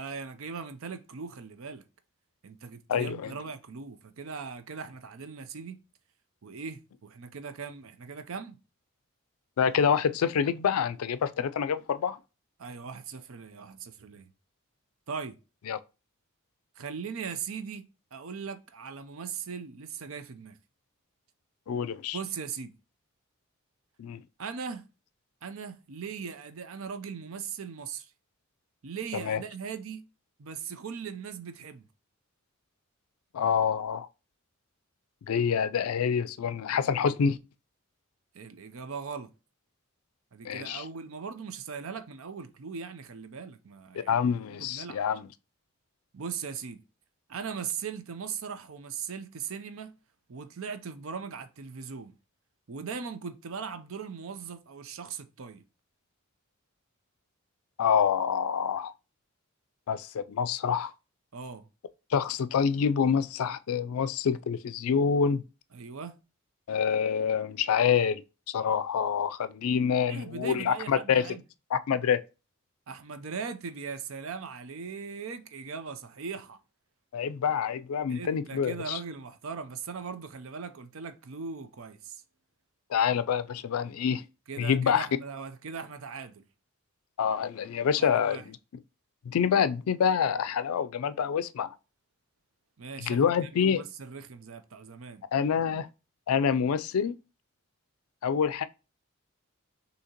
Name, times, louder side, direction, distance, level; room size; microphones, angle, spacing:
voice 1, 0.0-1.8 2.4-5.8 6.4-8.6 12.6-14.3 15.1-15.4 16.8-17.9 18.1-20.6 22.1-22.7 24.4-24.9 25.4-28.1 28.8-30.0 30.4-31.8 38.3-39.3 40.3-44.2 44.5-45.0 46.1-46.8 47.3-49.9 50.3-52.1 52.7-55.6 61.3-61.7 65.7-66.1 70.1-71.4 72.9-76.6 78.1-82.2 84.5-86.4 88.0-88.4 92.8-95.3, right 6 dB, 65° right, 0.5 m, -39 dB
voice 2, 2.9-3.3 9.6-12.2 15.7-15.8 21.7-22.2 24.0-24.2 29.1-29.4 33.3-34.1 35.3-37.4 40.4-40.8 43.9-45.3 57.8-58.9 59.9-60.9 62.1-65.4 66.7-71.3 71.7-72.2 77.1-79.0 82.9-84.2 84.6-85.1 87.2-88.4 89.3-91.7 93.0-93.8 95.3-95.9 96.3-97.1 98.2-98.7, left 7 dB, 80° left, 0.4 m, -27 dB
6.4 x 2.8 x 2.8 m
head